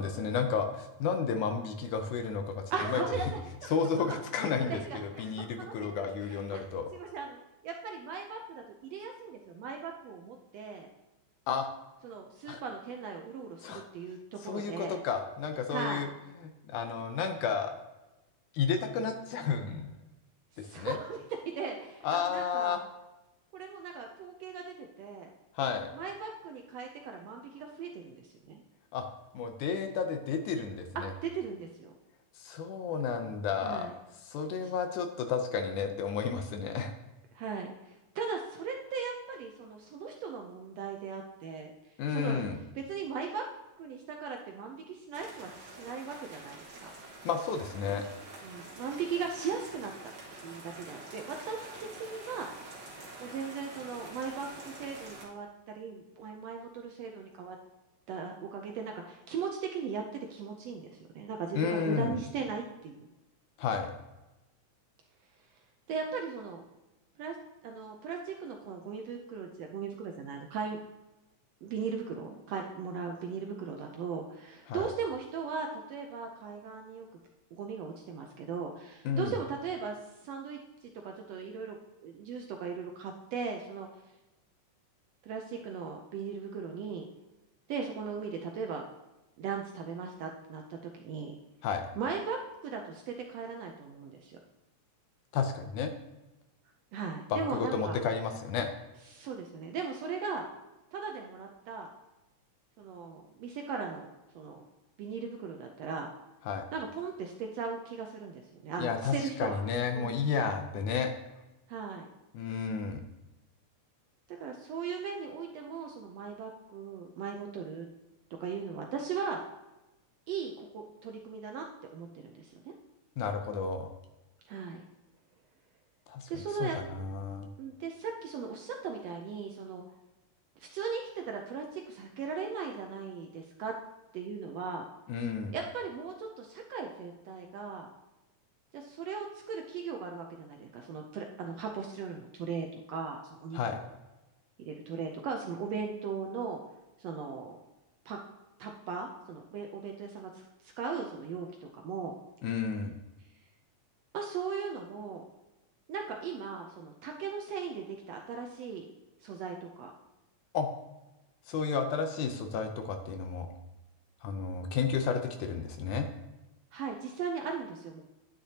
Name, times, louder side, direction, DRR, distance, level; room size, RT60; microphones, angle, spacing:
voice 1, 0.0-2.6 2.9-3.0 3.7-6.9 11.5-11.7 12.5-12.6 13.6-13.9 14.4-16.1 16.4-17.7 18.5-19.9 20.6-21.0 22.0-22.8 25.5-25.9 28.9-29.1 29.3-31.1 32.4-33.9 34.3-36.9 42.0-42.6 47.2-48.0 61.5-62.2 63.6-63.9 74.7-74.9 79.1-79.4 91.6-91.8 95.3-95.9 97.3-98.7 106.5-106.7 108.8-111.1 112.3-113.0 123.2-123.9 126.1-127.5 135.1-135.6 143.5-143.8 152.4-153.0 160.5-160.7 161.5-163.5 164.2-166.1, left 6 dB, 80° left, 6 dB, 2.1 m, -32 dB
voice 2, 2.7-3.4 4.0-4.2 4.6-5.2 5.6-6.6 6.9-7.4 7.6-10.9 12.0-15.0 15.7-16.1 20.5-21.2 21.5-22.8 23.5-25.3 25.9-28.6 30.9-31.9 33.6-33.9 34.6-34.7 37.3-41.7 42.1-42.4 42.8-43.5 43.8-46.9 48.4-50.1 50.4-52.6 53.2-55.5 55.7-57.6 58.1-63.1 65.9-66.6 67.2-67.4 67.6-70.8 71.6-77.1 77.5-81.8 82.0-83.9 85.2-87.0 87.7-88.8 89.4-91.3 92.0-94.4 96.9-98.0 99.1-100.5 100.9-101.9 102.8-104.1 104.3-104.6 105.0-106.1 106.7-109.6 109.9-110.2 111.7-112.1 114.3-117.9 118.3-119.4 120.3-121.7 121.9-122.7 124.5-124.8 126.3-126.8 127.6-129.8 130.6-133.8 134.1-134.8 135.5-137.9 138.7-143.8 144.6-146.6 147.0-147.6 148.0-148.2 148.6-152.1 154.1-155.2 155.9-158.9 159.2-159.9 166.7-168.0, right 5 dB, 75° right, 2 dB, 1.6 m, -38 dB
sound 1, 45.1-55.3, right 2 dB, 45° right, 1.8 m, -47 dB
10.0 x 9.1 x 2.8 m, 1.0 s
omnidirectional pair, 3.5 m